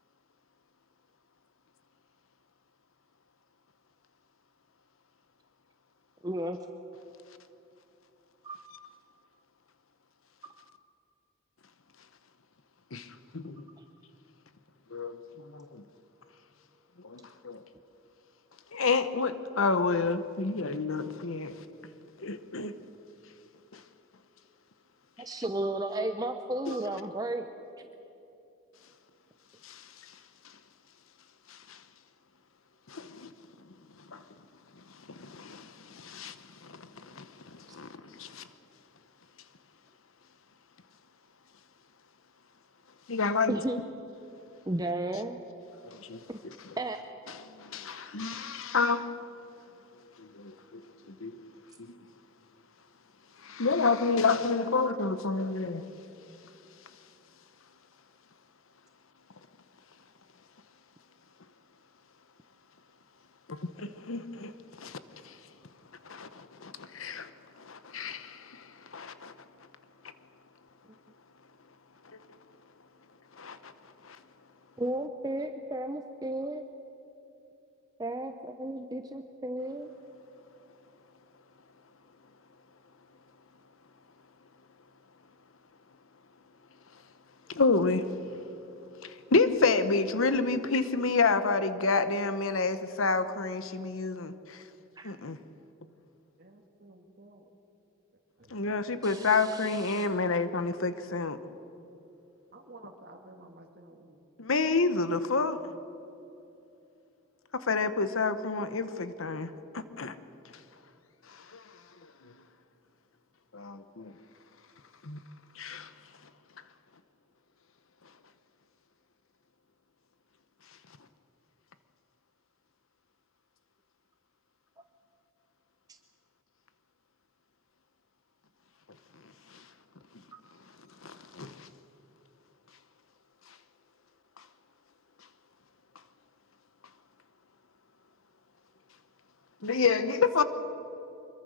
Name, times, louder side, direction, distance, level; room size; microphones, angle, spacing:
voice 1, 6.2-6.6 8.4-8.6 13.8-13.9 25.2-27.5 43.5-43.8 44.7-45.4 46.3-46.4 46.8-47.0 48.3-48.5 74.8-76.6 78.0-79.9 95.0-95.1 99.0-100.1, right 1 dB, 20° right, 0.7 m, -34 dB
voice 2, 12.9-13.6 14.9-15.8 17.0-17.6 18.7-21.7 22.2-22.7 23.7-23.8 26.7-26.8 29.6-30.6 31.5-31.8 32.9-33.3 33.6-34.3 34.8-38.5 43.1-43.5 44.8-44.9 45.8-46.8 47.3-49.1 50.1-51.4 51.8-52.0 53.4-55.9 56.8-57.0 63.5-65.5 66.0-69.3 70.0-70.1 72.0-72.3 73.3-74.2 86.9-87.0 87.5-88.4 89.0-94.7 95.0-95.4 98.5-101.4 104.4-105.6 107.5-110.1 110.5-110.6 111.2-112.4 113.5-114.2 115.0-115.2 115.5-115.9 116.2-116.3 120.7-120.8 129.1-129.7 131.0-131.7 133.5-133.6 134.4-134.5 135.2-135.3 139.6-140.4, left 4 dB, 80° left, 1.0 m, -30 dB
voice 3, 96.4-97.5 98.4-98.6 102.5-104.3, right 2 dB, 50° right, 2.0 m, -52 dB
25.0 x 22.5 x 6.5 m
head